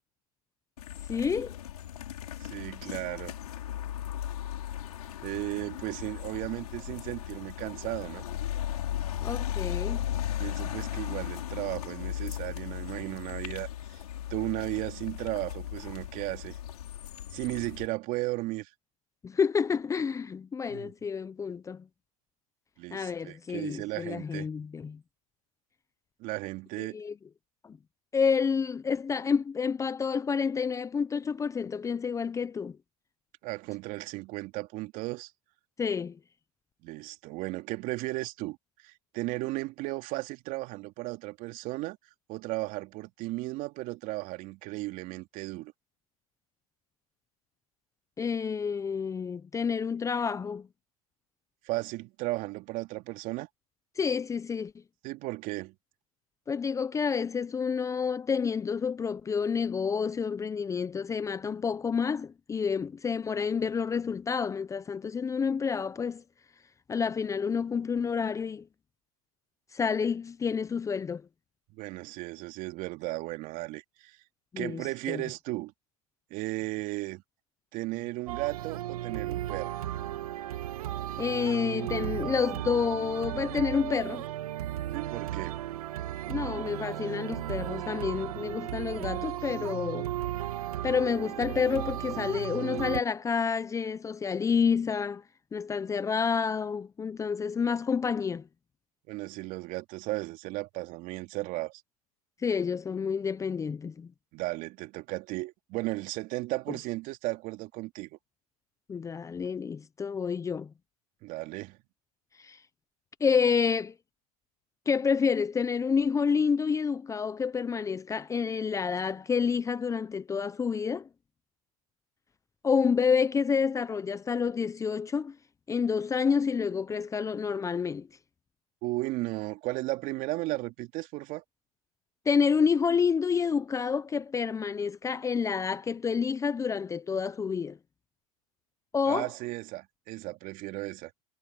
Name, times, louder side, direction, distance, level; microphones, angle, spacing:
sound 1, 0.8-17.9, left 11 dB, 75° left, 5.1 m, -36 dB
voice 1, 1.1-1.6 9.2-10.1 19.2-21.8 22.9-25.0 26.8-27.1 27.6-27.8 28.1-32.8 35.8-36.2 48.2-50.7 54.0-54.7 56.5-66.2 66.9-68.6 69.7-71.3 74.5-75.2 81.2-84.2 86.3-90.1 90.8-95.2 95.5-98.5 102.4-104.1 108.9-110.7 112.4-112.6 113.2-113.9 114.9-121.1 122.6-125.4 125.7-128.1 132.2-137.8 138.9-139.3, left 6 dB, 15° left, 0.9 m, -29 dB
voice 2, 2.4-3.3 5.2-8.3 10.4-14.0 14.3-16.6 17.3-18.7 20.7-20.9 22.8-24.5 26.2-27.0 33.4-35.3 36.8-38.6 38.8-42.0 42.3-45.7 51.6-53.5 55.0-55.7 71.7-74.2 74.6-75.7 76.3-77.2 77.7-79.8 84.9-85.6 99.1-101.8 104.3-108.2 111.2-111.8 128.8-131.4 139.1-141.1, right 20 dB, 45° right, 2.9 m, -35 dB
sound 2, 78.3-93.0, right 13 dB, 70° right, 2.9 m, -35 dB
hypercardioid pair, 110°, 19 cm